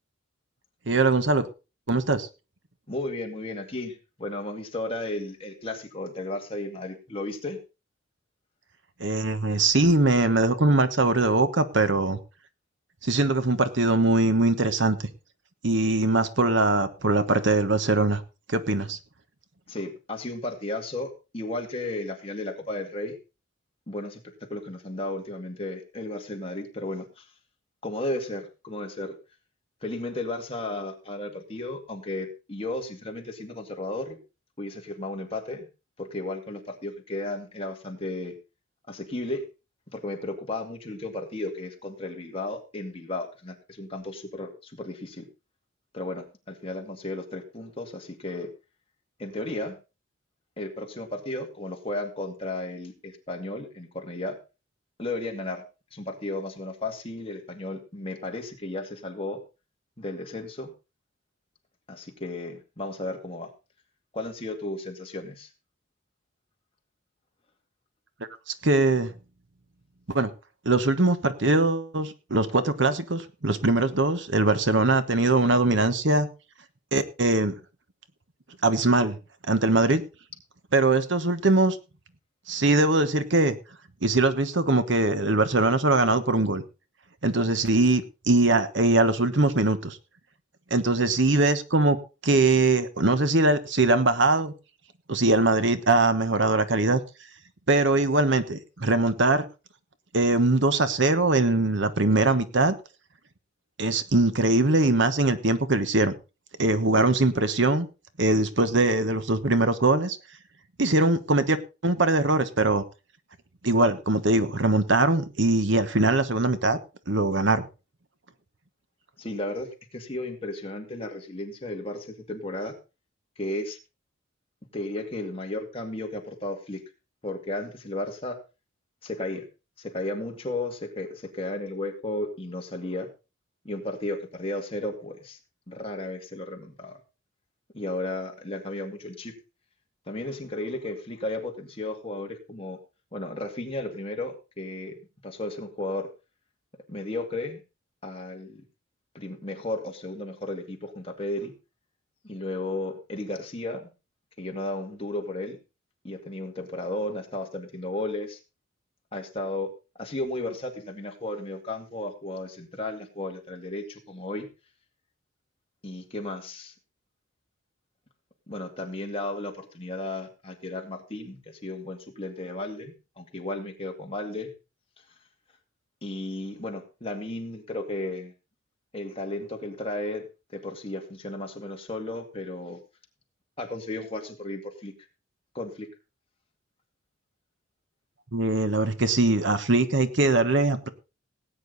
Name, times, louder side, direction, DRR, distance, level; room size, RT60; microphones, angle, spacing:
voice 1, 0.9-1.5 1.9-2.3 9.0-12.2 13.0-15.0 15.6-18.2 18.5-19.0 68.6-69.1 70.1-70.3 70.6-76.3 76.9-77.5 78.6-79.2 79.5-80.0 80.7-81.8 82.5-83.6 84.0-86.6 87.2-90.0 90.7-92.0 92.2-94.5 95.1-97.0 97.7-99.4 100.1-102.8 103.8-106.1 106.6-107.9 108.2-110.2 110.8-111.6 111.8-112.8 113.6-116.8 117.1-117.7 188.3-190.9, right 2 dB, 65° right, 12 dB, 1.2 m, -22 dB
voice 2, 2.9-7.6 19.7-23.2 23.9-24.2 24.5-27.3 27.8-29.2 29.8-34.2 34.6-35.7 36.0-38.4 38.9-39.4 39.9-45.3 45.9-48.5 49.2-49.8 50.6-54.4 55.0-55.6 55.9-59.4 60.0-60.7 61.9-63.5 64.1-65.5 119.2-122.8 123.4-123.8 124.7-126.8 127.2-128.4 129.0-129.4 129.8-133.1 133.6-135.4 135.7-137.0 137.7-139.3 140.1-142.8 143.1-146.1 146.9-147.6 148.0-148.6 149.1-151.5 152.2-153.9 154.4-155.6 156.0-158.4 159.1-159.7 160.0-164.5 165.8-166.7 168.5-174.5 176.0-178.3 178.9-180.3 180.5-182.8 183.6-184.9 185.5-185.9, left 2 dB, 30° left, 2 dB, 2.2 m, -34 dB
18.0 x 9.0 x 4.0 m, 0.30 s
head